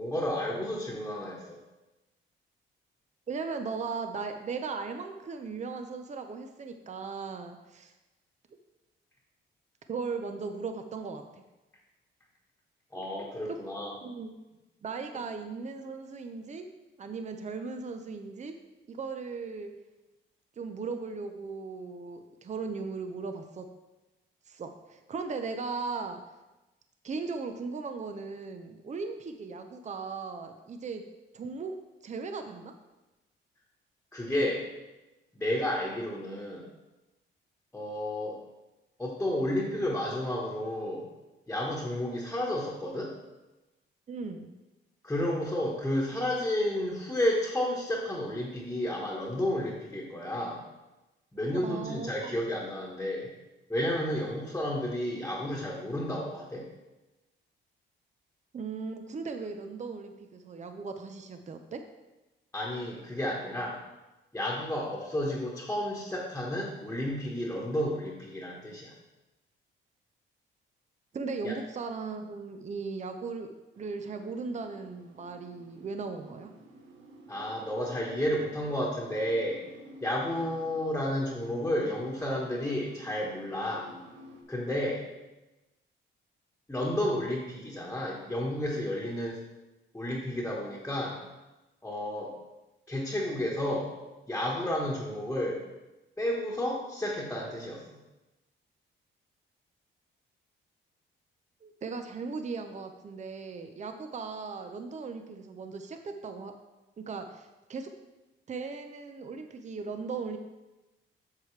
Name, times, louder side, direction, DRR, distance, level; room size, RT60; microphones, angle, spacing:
voice 1, 0.0-1.6 12.9-14.0 34.1-34.6 35.3-36.7 37.7-38.4 39.0-41.1 41.5-43.1 45.0-50.6 51.3-53.3 53.7-56.6 62.5-63.8 64.3-68.9 71.4-71.5 77.3-79.6 80.0-83.9 84.5-85.0 86.7-89.4 89.9-91.2 91.8-92.3 92.9-93.9 94.3-95.6 96.2-98.0, left 1 dB, 10° left, -3 dB, 1.4 m, -31 dB
voice 2, 3.3-7.9 9.9-11.4 14.0-14.3 14.8-16.7 17.0-18.5 18.9-19.7 20.6-23.7 24.5-26.2 27.0-31.0 31.3-31.8 32.0-32.7 44.1-44.5 51.6-52.4 58.5-61.8 71.1-76.5 101.6-106.5 107.0-107.9 108.5-110.4, right 4 dB, 35° right, 6 dB, 0.7 m, -37 dB
sound 1, 73.7-84.4, equal, 85° right, 1.2 m, -52 dB
8.2 x 6.4 x 3.3 m, 1.1 s
cardioid pair, 90°, 20 cm